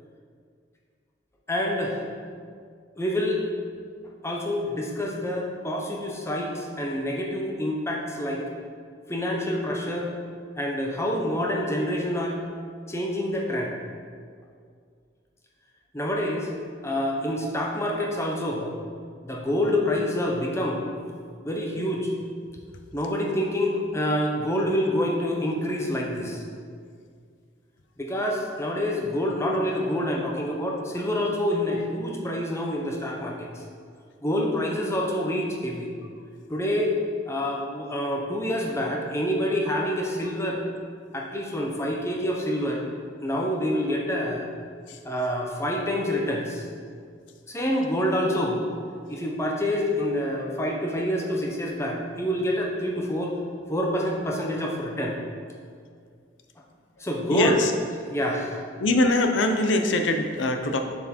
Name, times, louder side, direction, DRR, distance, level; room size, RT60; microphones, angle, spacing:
voice 1, 1.5-2.0 3.0-3.4 4.2-8.4 9.1-10.1 10.6-12.4 12.9-13.7 15.9-16.5 16.8-18.7 19.2-20.9 21.4-22.1 22.9-26.4 28.0-33.5 34.2-35.9 36.5-37.0 37.3-40.6 41.1-42.8 43.2-44.5 45.0-46.6 47.5-48.6 49.1-53.4 53.7-55.2 57.0-57.6 58.1-58.7, left 1 dB, 15° left, -1 dB, 0.8 m, -27 dB
voice 2, 57.3-57.7 58.8-60.8, left 2 dB, 75° left, 5 dB, 0.6 m, -23 dB
6.9 x 4.5 x 4.4 m, 2.1 s
head